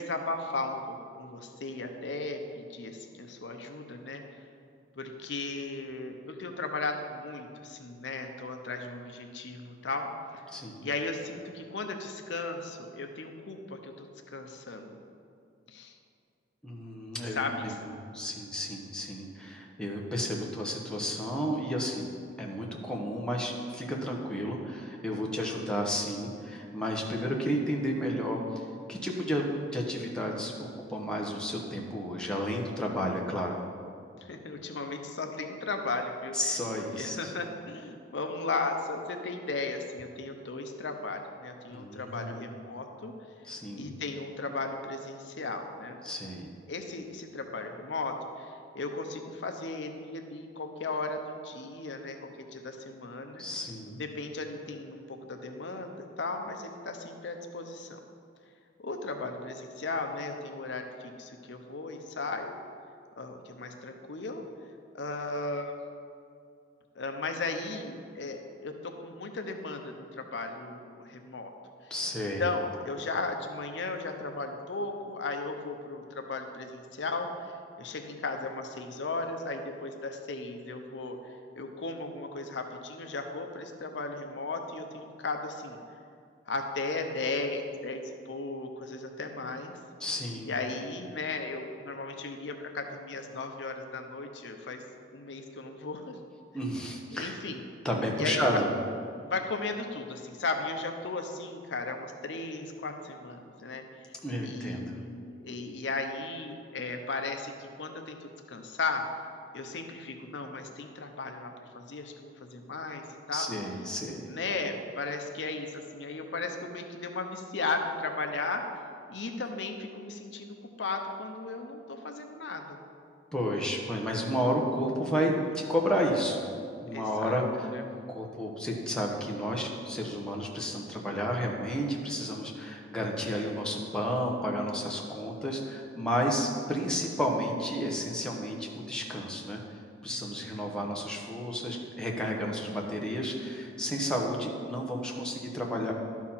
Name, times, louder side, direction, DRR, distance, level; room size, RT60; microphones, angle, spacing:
voice 1, 0.0-4.2 5.0-10.1 10.8-14.1 14.3-14.9 15.7-15.9 17.3-17.5 25.4-25.6 32.8-33.0 34.2-36.4 37.0-43.1 43.8-46.0 46.7-48.5 48.7-53.5 54.0-58.0 58.8-60.9 61.2-62.6 63.2-64.4 64.9-65.7 67.0-71.5 72.4-77.3 77.8-81.2 81.5-85.8 86.5-89.8 90.5-94.8 95.1-96.1 97.1-97.6 98.2-98.4 99.3-103.8 104.4-109.0 109.5-113.5 114.3-118.6 119.1-122.8 126.9-127.5 127.7-127.8 140.1-140.7, left 3 dB, 80° left, 5 dB, 0.7 m, -36 dB
voice 2, 10.5-10.8 16.6-17.8 18.1-33.6 36.3-37.3 41.7-42.5 43.4-44.0 46.0-46.5 53.4-54.0 71.9-72.5 90.0-90.5 96.5-97.4 97.8-98.7 104.2-105.0 113.3-114.3 123.3-126.5 126.8-127.7 128.1-145.9, equal, 5° left, -2 dB, 1.0 m, -32 dB
11.5 x 4.6 x 5.6 m, 2.3 s
head